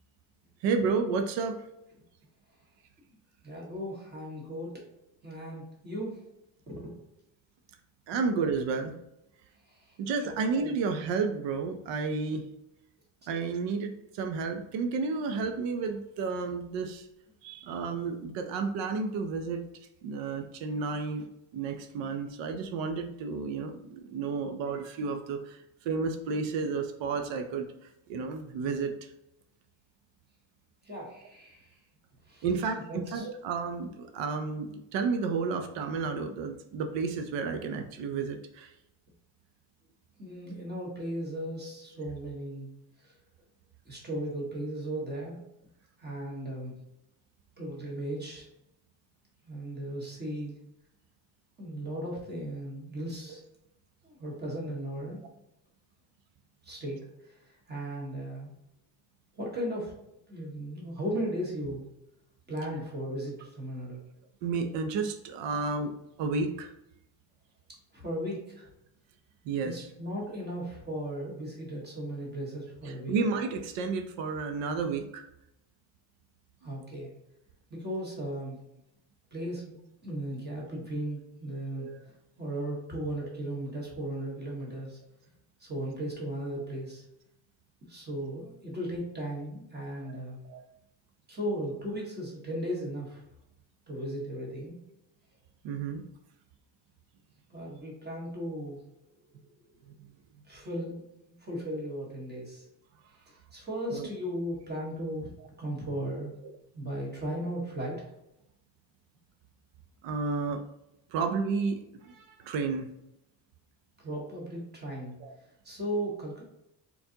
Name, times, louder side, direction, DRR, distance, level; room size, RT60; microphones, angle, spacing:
voice 1, 0.6-1.6 8.1-8.9 10.0-12.5 13.3-17.1 17.4-19.6 20.0-21.3 21.5-27.7 28.1-29.1 32.4-38.7 64.4-66.7 69.5-69.9 72.8-75.3 81.7-82.0 90.0-90.2 90.4-90.6 95.6-96.0 100.0-100.1 103.9-104.1 106.4-106.5 110.0-110.6 111.1-112.9 115.2-115.3, right 4 dB, 90° right, 6 dB, 0.7 m, -31 dB
voice 2, 3.4-4.7 5.2-6.2 6.7-6.9 9.7-10.0 10.2-10.7 30.8-31.8 32.2-32.4 32.9-33.3 40.2-42.7 43.0-43.2 43.8-45.4 46.0-46.7 47.6-48.5 49.4-50.5 51.6-53.4 54.0-55.3 56.6-58.5 59.3-60.0 60.3-61.8 62.5-64.0 67.9-68.7 69.6-73.1 76.6-77.1 77.7-78.6 79.3-79.8 80.0-85.0 85.6-87.0 87.9-90.4 91.3-93.2 93.9-94.7 97.5-98.8 100.5-101.0 101.4-102.6 103.5-105.3 105.6-106.3 106.7-108.1 114.0-115.1 115.6-116.4, right 1 dB, 25° right, -3 dB, 1.5 m, -36 dB
4.4 x 4.1 x 2.7 m, 0.86 s
cardioid pair, 170°, 43 cm